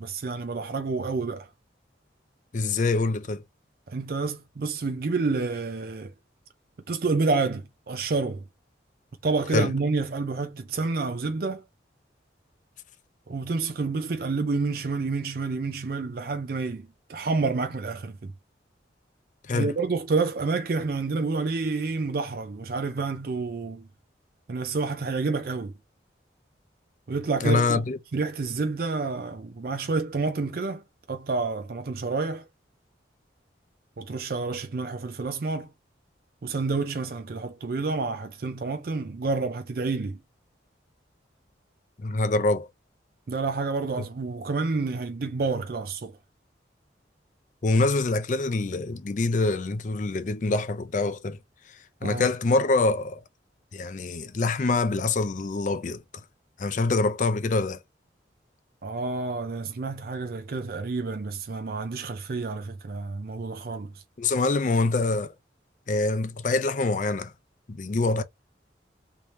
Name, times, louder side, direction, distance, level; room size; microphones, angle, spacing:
voice 1, 0.0-1.5 3.9-6.1 6.9-8.4 9.2-11.6 13.3-18.3 19.5-23.9 24.5-25.7 27.1-27.8 28.1-30.8 31.1-32.4 34.0-35.7 36.4-40.2 43.3-46.2 52.0-52.3 58.8-63.9, right 4 dB, 55° right, 0.4 m, -29 dB
voice 2, 2.5-3.4 9.5-9.7 19.5-19.7 27.4-28.0 42.0-42.7 47.6-51.4 52.0-53.2 53.7-56.0 56.6-57.8 64.2-65.3 65.9-67.3 67.7-68.2, left 3 dB, 40° left, 0.4 m, -25 dB
3.3 x 2.8 x 3.1 m
head